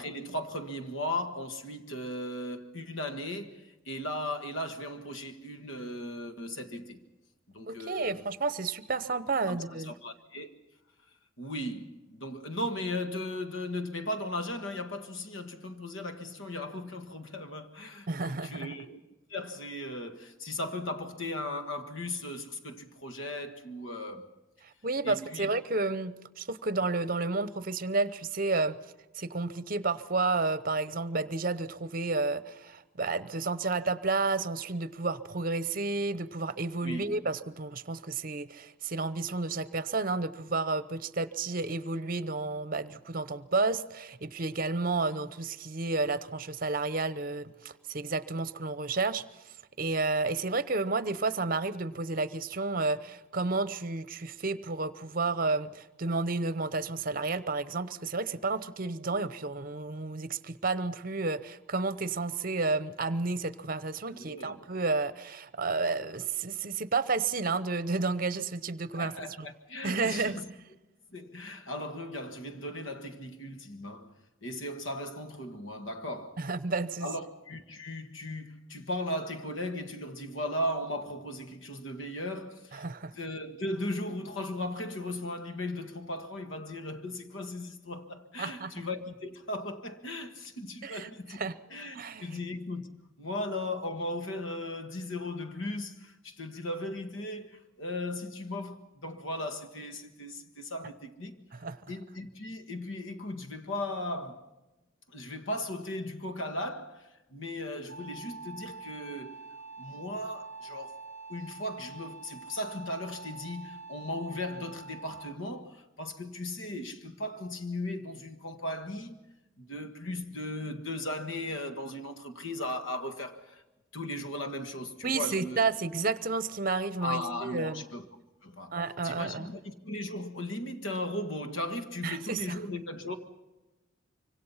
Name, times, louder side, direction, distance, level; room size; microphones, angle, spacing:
voice 1, 0.0-7.0 7.5-8.3 9.5-10.5 11.4-19.0 19.3-24.3 25.0-25.5 36.8-37.2 64.1-64.6 68.9-70.5 71.1-74.1 74.4-76.4 77.0-82.9 83.1-91.4 91.7-92.9 93.2-101.4 101.9-104.5 105.1-109.4 109.8-111.0 111.3-119.2 119.6-123.6 123.9-125.6 127.0-128.1 128.4-133.2, left 1 dB, 80° left, 1.8 m, -37 dB
voice 2, 7.7-9.9 18.1-18.7 24.6-28.8 29.2-49.2 49.8-69.1 69.4-69.5 69.8-70.4 76.4-77.1 82.7-83.1 88.4-88.7 90.8-91.6 91.9-92.4 101.5-101.8 125.0-127.8 128.7-129.5 132.0-132.6, right 3 dB, 45° right, 0.8 m, -31 dB
Wind instrument woodwind instrument, 107.9-115.5, right 4 dB, 40° left, 3.2 m, -46 dB
25.5 x 24.5 x 5.7 m
head